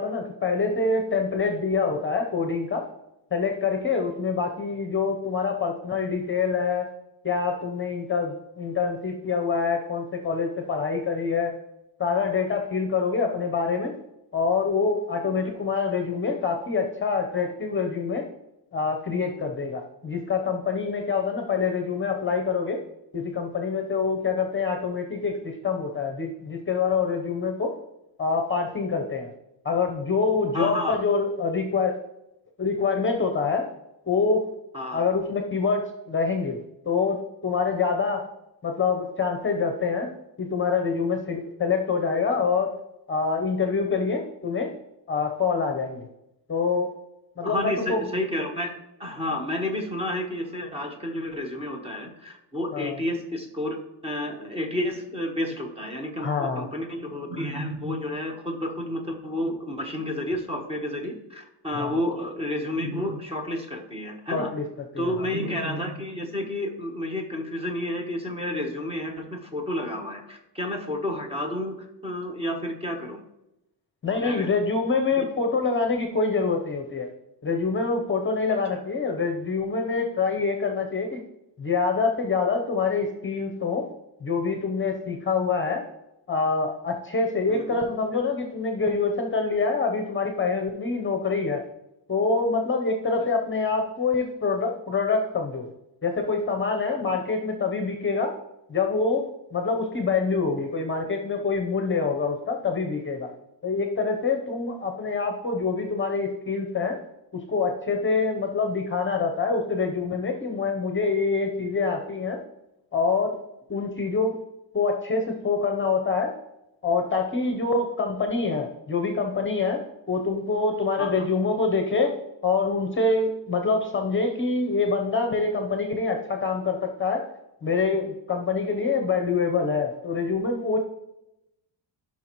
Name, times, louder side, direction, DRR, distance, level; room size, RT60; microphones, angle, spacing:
voice 1, 0.0-2.8 3.3-6.9 7.2-11.5 12.0-13.9 14.3-18.3 18.7-22.8 23.1-27.7 28.2-29.3 29.6-32.0 32.6-33.7 34.1-34.5 34.9-36.6 36.8-38.3 38.6-40.1 40.4-42.7 43.1-44.7 45.1-46.0 46.5-46.9 47.4-48.1 52.7-53.0 56.2-56.6 61.7-61.9 64.3-64.6 64.9-65.3 74.0-77.1 77.4-81.2 81.6-83.9 84.2-85.8 86.3-91.6 92.1-95.7 96.0-98.3 98.7-103.3 103.6-107.0 107.3-112.4 112.9-113.4 113.7-114.4 114.7-116.3 116.8-122.2 122.4-127.2 127.6-130.8, left 4 dB, 25° left, 4 dB, 0.8 m, -25 dB
voice 2, 30.5-31.0 34.7-35.1 47.4-48.7 49.0-64.5 65.0-73.2 74.2-74.5 75.2-75.3 78.7-78.8 87.5-87.8 93.2-93.3 121.0-121.3, left 1 dB, 15° right, 2 dB, 1.1 m, -31 dB
15.0 x 5.9 x 3.1 m, 0.88 s
cardioid pair, 165°, 46 cm